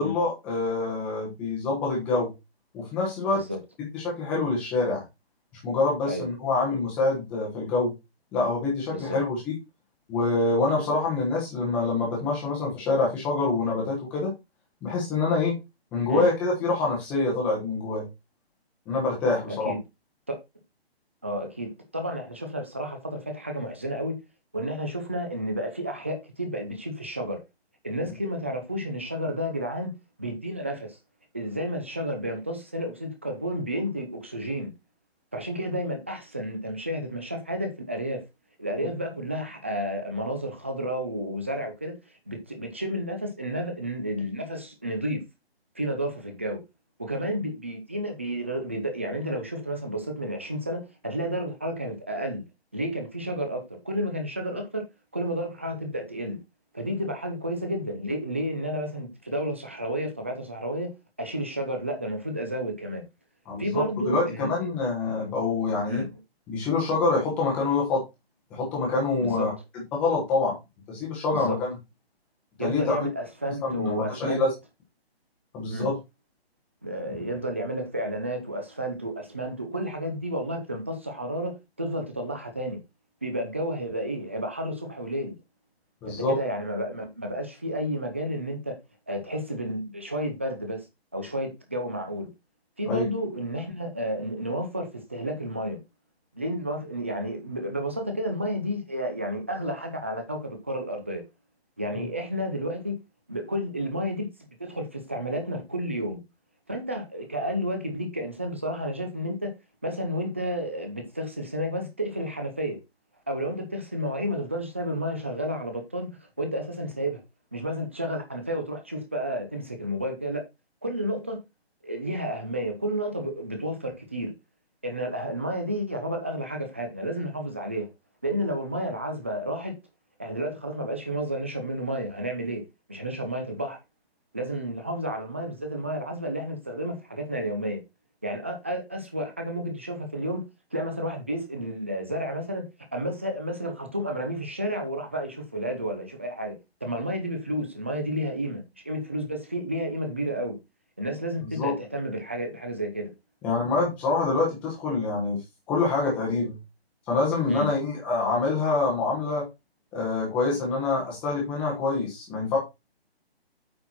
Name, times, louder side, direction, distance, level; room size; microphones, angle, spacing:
voice 1, 0.0-2.3 2.7-3.4 3.9-5.0 5.6-7.9 8.3-9.5 10.1-14.3 14.8-15.6 15.9-18.1 18.9-19.7 63.5-66.0 66.5-68.0 68.5-69.5 69.9-70.6 70.9-71.7 72.6-73.1 73.6-74.5 75.5-76.0 86.0-86.3 92.9-93.0 101.9-102.1 151.4-151.7 153.4-155.4 155.7-156.6 157.1-159.5 159.9-162.6, left 3 dB, 5° left, 1.0 m, -26 dB
voice 2, 19.5-19.8 20.3-20.4 21.2-24.2 24.5-27.4 27.8-29.9 30.2-31.0 31.3-34.7 35.3-38.2 38.6-41.9 42.3-45.2 45.7-46.6 47.0-52.4 52.7-54.8 55.1-56.4 56.7-60.9 61.2-63.0 63.6-64.5 65.9-66.1 69.2-69.5 71.3-71.6 72.6-74.5 75.7-75.9 76.8-82.8 83.2-85.4 86.1-88.8 89.1-90.9 91.1-92.3 92.8-95.8 96.3-101.2 101.8-103.0 103.3-104.3 104.6-106.2 106.7-109.5 109.8-112.8 113.3-116.1 116.4-117.2 117.5-120.4 120.8-121.4 121.8-124.3 124.8-127.9 128.2-129.7 130.2-132.6 132.9-133.8 134.3-137.8 138.2-140.4 140.7-150.6 151.0-153.1 157.5-157.7, equal, 10° right, 0.6 m, -31 dB
8.5 x 4.5 x 4.1 m
hypercardioid pair, 170°, 32 cm